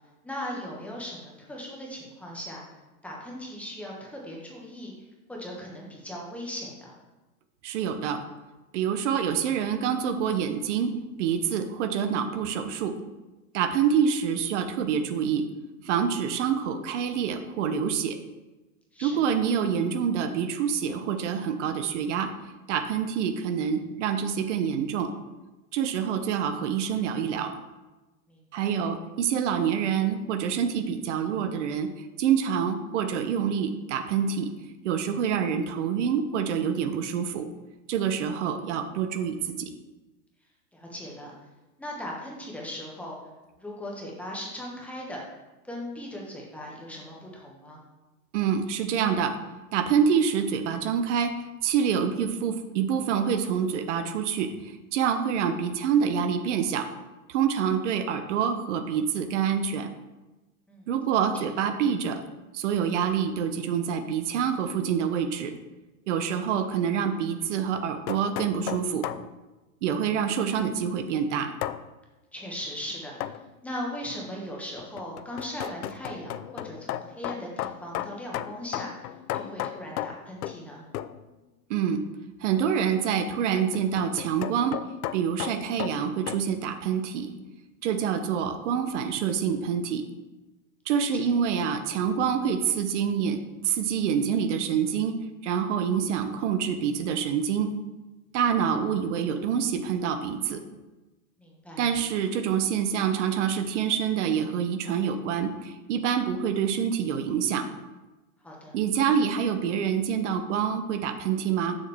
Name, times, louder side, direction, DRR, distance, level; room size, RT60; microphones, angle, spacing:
voice 1, 0.2-2.6 3.0-4.9 5.3-6.9 18.9-19.3 28.3-28.7 40.7-41.3 41.8-43.2 43.6-45.2 45.6-47.8 60.7-60.9 61.3-61.5 72.3-73.1 73.6-78.9 79.3-80.9 91.1-91.3 101.4-101.9 108.4-108.7, left 1 dB, 5° left, -3 dB, 1.2 m, -38 dB
voice 2, 7.6-8.2 8.7-10.9 11.2-12.9 13.5-15.4 15.8-18.2 19.0-22.3 22.7-25.1 25.7-27.5 28.5-34.5 34.8-37.5 37.9-39.7 48.3-49.3 49.7-51.3 51.6-56.9 57.3-59.9 60.9-62.2 62.5-65.5 66.1-69.0 69.8-71.5 81.7-82.0 82.4-84.8 85.1-87.3 87.8-90.0 90.9-95.2 95.4-97.7 98.3-100.6 101.8-107.7 108.7-111.8, right 7 dB, 55° right, 8 dB, 0.8 m, -26 dB
sound 1, 67.7-69.3 71.6-71.8 73.2-73.5 74.8-80.7 80.9-81.2 83.3-86.4, left 12 dB, 80° left, 0.5 m, -35 dB
7.1 x 6.4 x 3.4 m, 1.1 s
hypercardioid pair, 140°, 45 cm